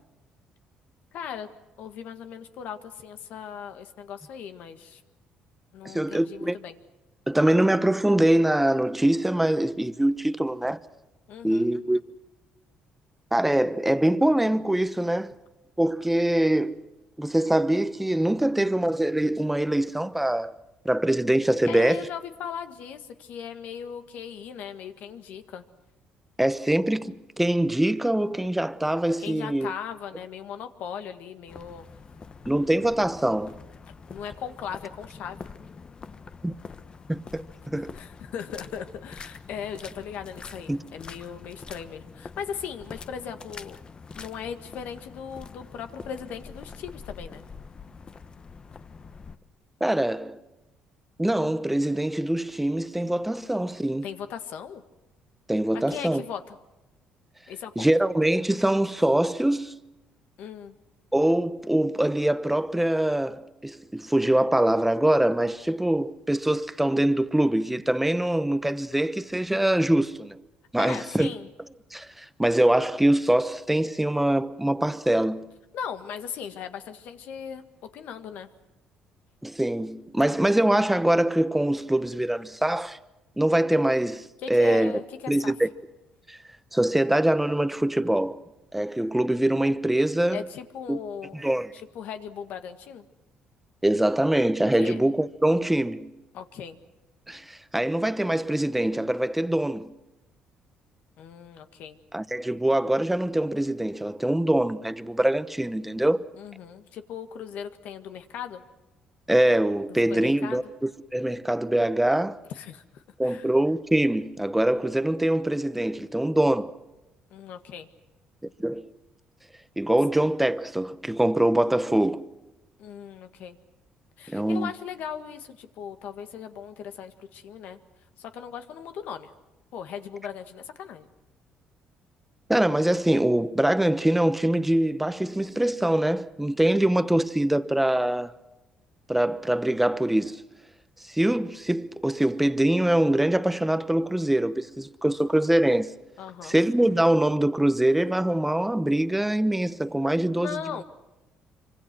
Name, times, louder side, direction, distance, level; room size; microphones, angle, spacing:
voice 1, 1.1-1.5 1.8-5.0 5.7-6.8 11.3-11.7 21.7-25.6 29.2-31.9 33.9-35.5 37.7-43.8 44.2-47.4 54.0-54.8 55.7-56.6 57.5-57.9 60.4-60.7 70.8-71.5 75.7-77.6 77.9-78.5 84.4-85.5 90.3-91.5 91.7-93.1 94.8-95.0 96.3-96.8 101.2-102.0 106.4-108.6 110.1-110.7 112.5-113.5 117.3-117.9 122.8-123.6 124.2-127.8 128.2-129.3 129.7-131.1 146.2-146.6 150.4-150.8, left 8 dB, 75° left, 1.8 m, -38 dB
voice 2, 5.8-6.5 7.3-10.8 11.4-12.0 13.3-15.3 15.8-16.8 17.2-20.5 20.8-22.1 26.4-29.7 32.5-33.6 36.4-36.5 37.1-37.9 40.7-40.8 49.8-50.4 51.2-54.1 55.5-56.2 57.8-59.8 61.1-70.4 70.7-71.3 71.9-75.5 79.4-83.0 83.4-84.9 85.3-85.7 86.3-86.4 86.7-88.4 88.7-90.5 90.9-91.0 91.3-91.7 93.8-96.1 97.3-99.9 102.1-106.3 109.3-112.4 113.2-116.8 118.6-118.9 119.8-122.3 124.3-124.7 132.5-138.3 139.1-140.4 141.0-146.0 146.4-150.8, right 1 dB, 5° right, 1.0 m, -23 dB
sound 1, 31.5-49.4, left 5 dB, 35° left, 1.0 m, -45 dB
26.0 x 25.0 x 6.1 m
cardioid pair, 90°, 3 cm